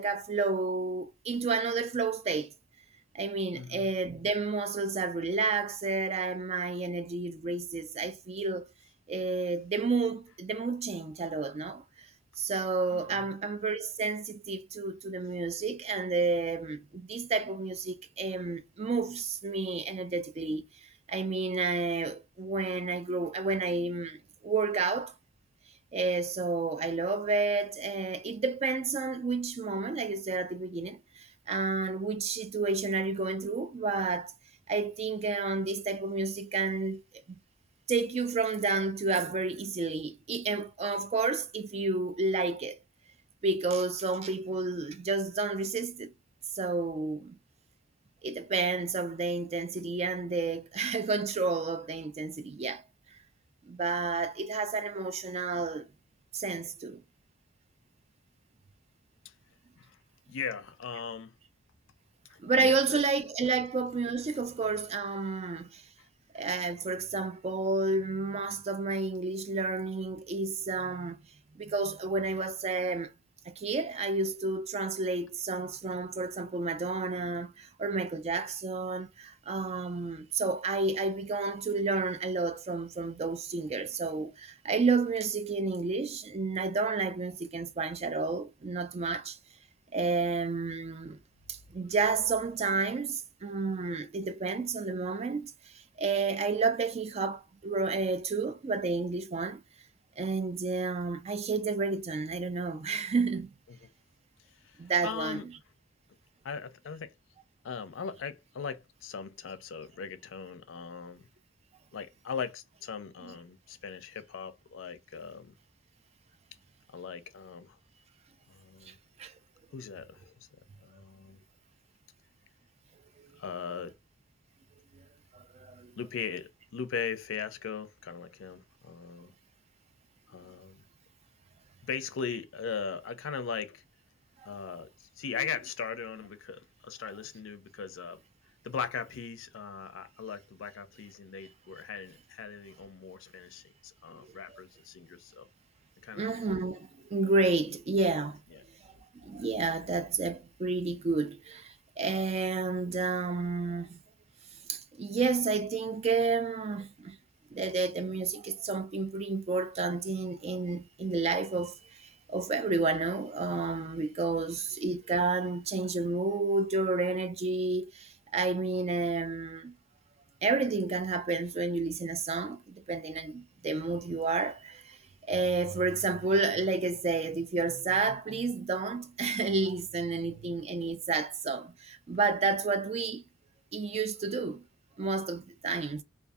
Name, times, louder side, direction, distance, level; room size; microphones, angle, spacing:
voice 1, 0.0-2.5 3.1-8.7 9.1-12.1 12.4-25.1 25.9-34.3 34.7-37.0 37.3-37.4 37.9-42.8 43.4-46.1 46.5-47.4 48.2-52.8 53.7-55.9 56.3-57.0 62.4-65.8 66.3-71.2 71.5-73.1 73.5-89.4 89.9-91.2 91.5-99.6 100.2-103.5 104.8-105.4 113.2-113.3 118.9-119.3 123.2-123.3 124.9-125.1 125.3-125.9 134.4-134.5 144.1-144.6 146.1-154.0 154.7-157.2 157.5-169.7 170.4-175.0 175.3-183.2 183.7-184.6 185.0-186.0, right 3 dB, 35° right, 0.3 m, -31 dB
voice 2, 3.5-3.9 12.9-13.2 59.2-59.3 59.8-60.0 60.3-61.3 62.3-63.0 103.7-103.8 104.6-105.4 106.4-107.1 107.6-111.3 111.9-115.5 116.9-117.8 118.5-119.0 119.7-120.5 120.8-121.4 123.4-123.9 126.0-129.3 130.3-130.8 131.8-133.8 134.4-138.2 138.6-145.5 146.0-146.3 148.5-148.6 180.3-180.4, left 6 dB, 80° left, 0.4 m, -39 dB
2.6 x 2.3 x 2.3 m
head